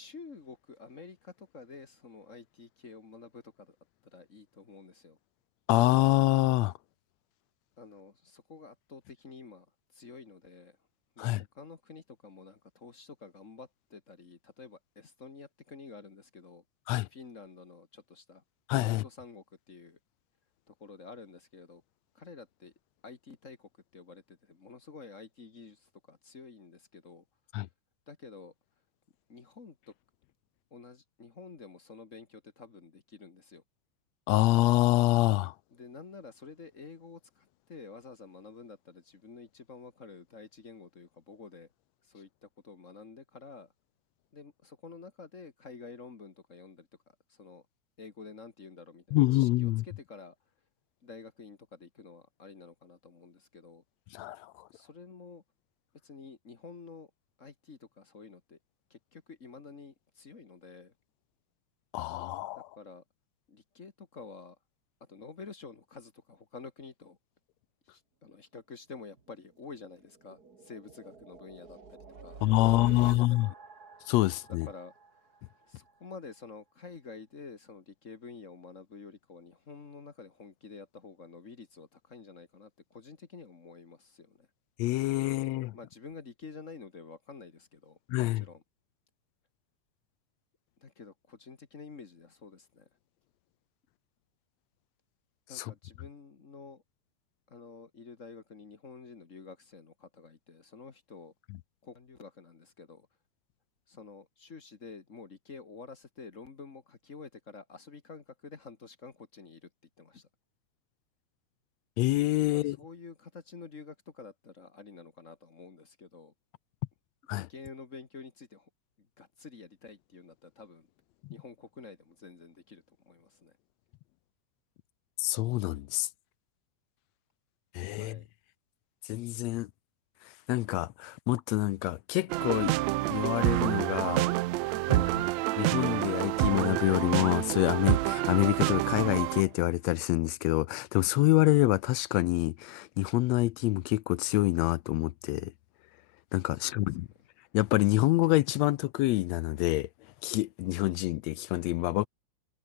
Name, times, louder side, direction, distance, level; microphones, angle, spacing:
voice 1, 0.0-3.8 4.0-5.2 7.8-9.7 9.9-10.8 11.1-16.6 17.1-18.4 18.8-20.0 20.7-21.8 22.1-22.7 23.0-27.2 28.1-28.5 29.3-29.9 30.7-33.6 35.7-41.7 42.0-43.7 44.3-46.9 47.3-47.6 48.0-50.3 51.0-53.8 54.7-55.4 56.0-57.1 57.4-58.6 58.9-60.9 62.6-63.0 63.5-64.6 65.0-67.2 67.9-73.5 74.5-74.9 75.7-84.5 85.7-88.6 90.8-92.9 95.5-96.8 97.5-101.3 101.8-103.1 103.9-109.7 110.0-110.3 112.5-116.3 117.3-118.7 119.0-120.9 121.3-123.5 127.9-128.3 134.9-135.3 146.5-147.1, left 4 dB, 35° left, 1.4 m, -49 dB
voice 2, 5.7-6.7 11.2-11.4 16.9-17.1 18.7-19.0 27.5-27.7 34.3-35.5 49.1-49.8 54.1-54.5 61.9-62.7 72.4-73.5 74.1-74.7 84.8-85.7 88.1-88.4 95.5-95.7 112.0-112.8 117.3-117.5 125.2-126.1 127.7-128.1 129.1-129.7 130.5-132.8 133.1-134.3 134.9-135.0 135.6-145.5 146.3-147.1 147.5-149.9 150.2-152.1, left 18 dB, 75° left, 1.7 m, -26 dB
sound 1, 69.2-76.0, right 4 dB, 30° right, 3.0 m, -49 dB
sound 2, 132.3-139.4, right 19 dB, 75° right, 1.7 m, -28 dB
omnidirectional pair, 3.4 m